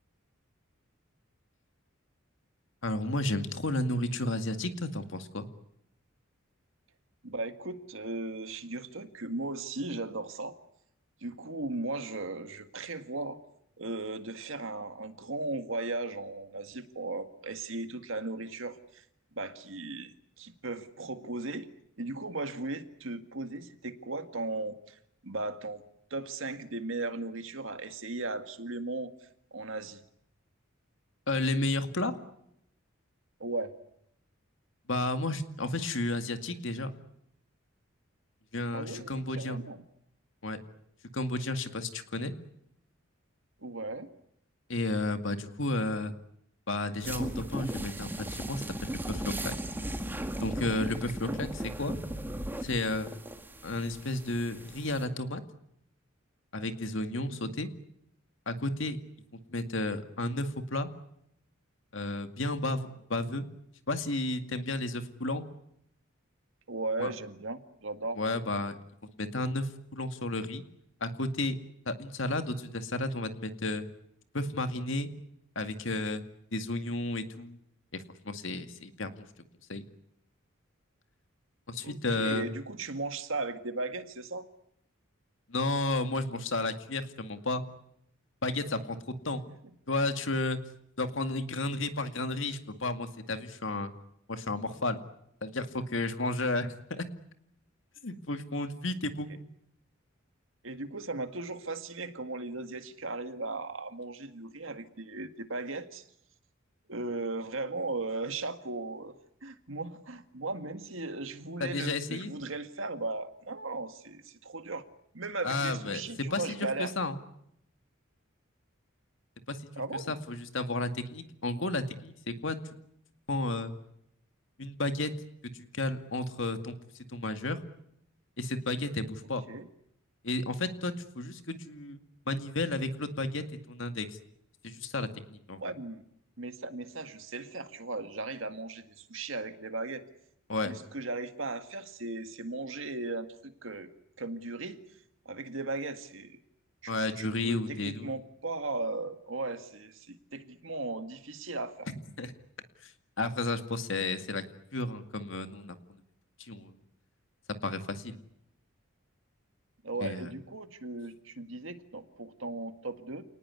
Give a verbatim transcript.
Alors moi j'aime trop la nourriture asiatique, toi t'en penses quoi? Bah écoute, euh, figure-toi que moi aussi j'adore ça. Du coup, moi je, je prévois euh, de faire un, un grand voyage en Asie pour, euh, pour essayer toute la nourriture bah, qui, qui peuvent proposer. Et du coup, moi je voulais te poser, c'était quoi ton, bah, ton top cinq des meilleures nourritures à essayer absolument en Asie? Euh, les meilleurs plats? Ouais. Bah moi je- en fait je suis asiatique déjà. Je Ah viens- je suis ouais, cambodgien. carrément. Ouais, je suis cambodgien, je sais pas si tu connais. Ouais. Et euh, bah du coup euh, bah déjà en top un je vais mettre un plat de chez moi, ça s'appelle le bœuf local. Donc euh, le bœuf local c'est quoi? C'est euh, un espèce de riz à la tomate avec des oignons sautés. À côté, ils vont te mettre euh, un œuf au plat, euh, bien bave- baveux. Je sais pas si t'aimes bien les œufs coulants. Ouais, Ouais. j'aime bien, Ouais, j'adore. bah, ils vont te mettre un œuf coulant sur le riz. À côté, t'as une salade. Au-dessus de la salade, on va te mettre euh, du bœuf mariné avec euh, des oignons et tout. Et franchement, c'est c'est hyper bon, je te conseille. Ensuite, Ok, et du euh, coup, tu manges ça avec des baguettes, c'est ça? non, moi je mange ça à la cuillère, vraiment pas. Baguette, ça prend trop de temps. Tu vois, tu euh, tu dois prendre une grain de riz par grain de riz. Je peux pas, moi, c'est, t'as vu, je suis un, moi, je suis un morphale. Ça veut dire qu'il faut que je mange, euh, faut que je mange vite et beaucoup. Et, et du coup, ça m'a toujours fasciné comment les Asiatiques arrivent à, à manger du riz avec des, des baguettes. Euh, vraiment, euh, chapeau. Moi, moi, même si je T'as voulais déjà le, je essayé? voudrais le faire, bah non, non, c'est, c'est trop dur. Même avec les Ah, ben, sushis, c'est tu pas vois, si je dur que galère. ça, hein. C'est pas si Ah dur que ça, bon? faut juste avoir la technique. En gros, la technique, c'est quoi? Tu, tu prends euh, une baguette que tu cales entre euh, ton pouce et ton majeur, et cette baguette, elle bouge Ok. pas. Et en fait, toi, il faut juste que tu manivelles avec l'autre baguette et ton index. C'est juste ça la technique, en vrai. Ouais, m- mais ça, mais ça, je sais le faire, tu vois. J'arrive à manger des sushis avec des baguettes. Ouais. Mais ce que j'arrive pas à faire, c'est, c'est manger un truc euh, comme du riz avec des baguettes. C'est, je, Ouais, du je riz peux ou des techniquement nouilles. pas. Euh, ouais, c'est, c'est techniquement difficile à faire. Après ça, je pense que c'est c'est la culture, hein. Comme euh, nous, on apprend depuis tout petit, on- ça paraît facile. Mais Ouais, et euh, du coup, tu, tu disais que ton- pour ton top deux.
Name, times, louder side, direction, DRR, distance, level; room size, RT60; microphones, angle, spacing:
voice 1, 2.8-5.5 31.3-32.1 34.9-36.9 38.5-39.6 40.4-40.6 41.1-42.3 44.7-46.1 46.7-49.6 50.4-52.0 52.6-53.1 53.6-55.4 56.5-57.7 58.5-59.0 59.5-60.9 61.9-63.5 63.9-65.4 67.0-67.1 68.2-68.8 69.2-70.6 71.0-71.6 71.9-73.9 74.3-75.1 75.6-76.2 76.5-77.6 77.9-79.3 79.7-79.8 81.7-82.5 85.5-87.6 88.4-89.4 89.9-90.6 91.0-93.9 94.3-95.0 95.4-97.1 98.0-99.5 111.6-112.3 115.4-116.0 116.3-117.2 119.5-119.6 119.9-122.6 123.3-123.7 124.6-125.1 125.7-126.7 127.1-127.6 128.4-129.4 130.2-132.0 132.3-134.2 134.6-135.6 140.5-140.7 146.9-148.1 152.2-152.3 152.8-152.9 153.2-154.4 154.7-156.0 156.4-156.7 157.6-158.2 160.0-160.3, left 2 dB, 65° left, 8 dB, 2.2 m, -32 dB
voice 2, 7.2-10.6 11.2-13.4 13.8-19.0 19.3-21.7 22.0-25.8 26.1-29.1 29.5-30.0 33.4-33.8 38.7-39.8 43.6-44.1 57.3-57.5 66.7-68.2 81.8-84.5 99.3-99.4 100.6-106.0 106.9-109.2 109.4-114.9 115.1-116.9 119.8-120.1 129.5-129.7 135.6-136.0 136.4-140.0 140.6-143.9 144.2-144.8 145.3-146.4 146.8-151.9 159.8-163.3, right 2 dB, 70° right, 9 dB, 2.0 m, -37 dB
sound 1, 47.0-55.0, right 1 dB, 10° right, 1.7 m, -37 dB
28.5 x 19.5 x 9.7 m, 0.75 s
head